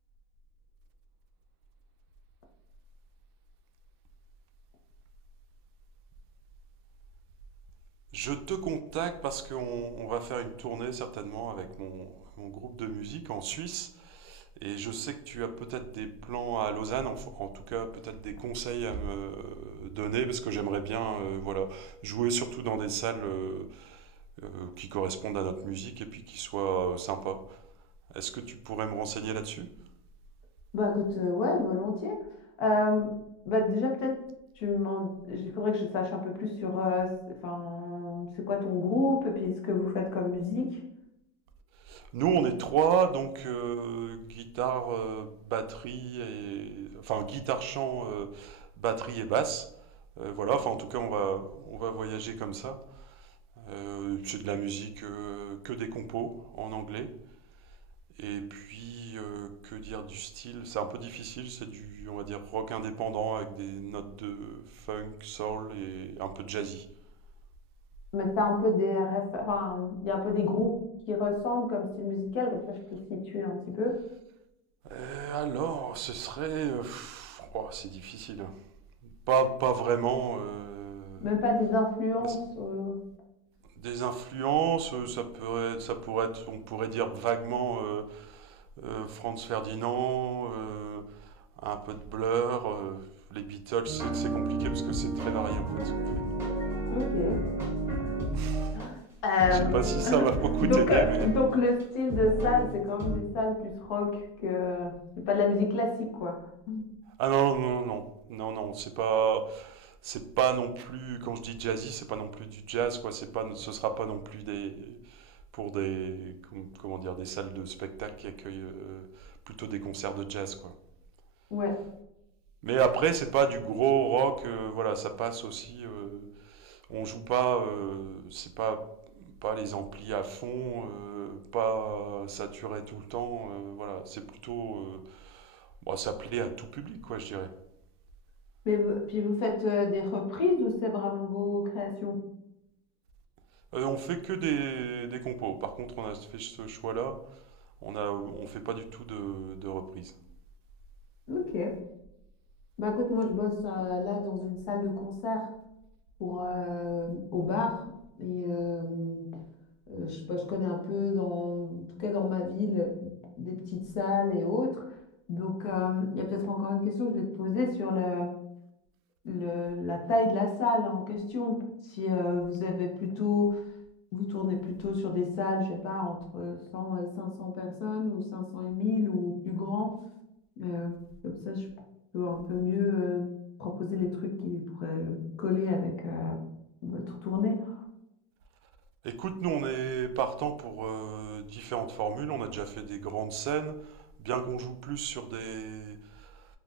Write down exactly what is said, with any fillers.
Je te contacte parce qu'on on va faire une tournée certainement avec mon, mon groupe de musique en Suisse. Et je sais que tu as peut-être des plans à Lausanne, en, en tout cas peut-être des conseils à me donner, parce que j'aimerais bien euh, voilà, jouer surtout dans des salles euh, euh, qui correspondent à notre musique et puis qui soient euh, sympas. Est-ce que tu pourrais me renseigner là-dessus? Bah écoute, euh, ouais, volontiers. Euh, Bah déjà peut-être, tu m'en... il faudrait que je sache un peu plus sur, euh, c'est- enfin, c'est quoi ton groupe et puis ce que vous faites comme musique. Nous, on est trois, donc euh, guitare, euh, batterie et enfin guitare, chant, euh, batterie et basse. Euh, voilà, enfin en tout cas, on va on va voyager comme ça. Euh, c'est de la musique euh, que des compos en anglais. Et puis euh, que dire du style? C'est un peu difficile, c'est du on va dire rock indépendant avec des notes de funk, soul et un peu de jazzy. Mais t'as un peu des réf- enfin, il y a un peu des groupes qui ressemblent comme style musical, comme ça je peux situer un petit peu. Euh, alors, ce serait euh, pff, oh, c'est difficile. Pas pas vraiment. euh, Même pas des influences. euh, Des influences, euh, ça pourrait, ça pourrait être, on pourrait dire vaguement euh, euh, Franz Ferdinand, euh, un peu de Blur, euh, les Beatles, c'est c'est compliqué parce que c'est très variable ce qu'on fait. Ok. Je sais pas si ça Euh, va beaucoup donc, t'aider, euh, mais donc le style de salle, c'est quand même des salles plus rock que... C'est pas de la musique classique, quoi. ah non non non non non, c'est pas c'est pas non plus quand je dis jazzy, c'est pas non plus du jazz quoi, c'est pas ce sera pas non plus des pour des com- comment dire des salles de spectacle qui accueillent euh, plutôt des concerts de jazz quoi. Ouais. Mais après, c'est pas du gros rock, euh, voilà, ça passe aussi. euh, on joue pas, euh, c'est pas pas les amplis à fond, euh, pas saturé tout le temps, euh, voilà, c'est plutôt, euh, bon, c'est appelé à tout public, quoi, je dirais. Mais vous- puis vous faites euh, des reprises ou c'est vraiment vos créations? Euh, on fait que des, des compos. Par contre, on a fait ce choix-là. On a, on fait pas du tout de, de reprise. Ok. Bah écoute, moi je bosse euh, là dans une salle de concert pour, euh, au bar et euh, euh, je, bah, je connais un peu dans, en tout cas dans ma ville, des petites salles et autres. Donc euh, il y a peut-être encore une question que je vais te poser sur le, le- la taille de la salle en question. Si euh, vous avez plutôt, vous tournez plutôt sur des salles, je sais pas, entre cent et cinq cents personnes ou cinq cents et mille ou plus grand. Euh, Comme ça, je peux un peu mieux euh, proposer les trucs qui pourraient coller avec euh, votre tournée. Écoute, nous on est partant pour euh, différentes formules. On a déjà fait des grandes scènes, bien qu'on joue plus sur des,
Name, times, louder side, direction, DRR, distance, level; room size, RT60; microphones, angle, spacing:
voice 1, 8.1-24.1 24.4-27.6 28.1-29.7 41.8-49.7 50.2-53.3 53.6-57.1 58.2-66.9 74.8-78.5 79.0-81.3 82.2-82.4 83.8-91.4 91.6-96.2 98.3-98.8 99.5-101.3 107.2-120.7 122.6-128.8 129.1-137.5 143.7-147.4 147.8-150.1 189.0-196.5, right 8 dB, 70° right, 10 dB, 0.4 m, -33 dB
voice 2, 30.7-32.2 32.6-33.1 33.4-34.2 34.6-37.1 37.4-40.8 68.1-70.8 71.1-72.8 73.1-74.0 81.2-83.0 96.9-97.4 98.7-100.2 100.6-105.0 105.3-106.4 106.7-106.9 121.5-121.8 138.6-142.2 151.3-151.8 152.8-155.5 156.2-157.8 158.2-159.4 159.9-163.1 163.4-164.8 165.3-168.3 169.2-173.6 174.1-180.0 180.6-181.7 182.1-183.3 183.6-186.4 186.8-187.8, left 3 dB, 70° left, 2 dB, 0.9 m, -29 dB
sound 1, 93.9-98.9 99.4-101.5 101.8-101.9 102.1-102.7 103.0-103.2, right 3 dB, 20° right, 1.3 m, -31 dB
3.4 x 2.5 x 2.4 m, 0.80 s
supercardioid pair, 125°, 14 cm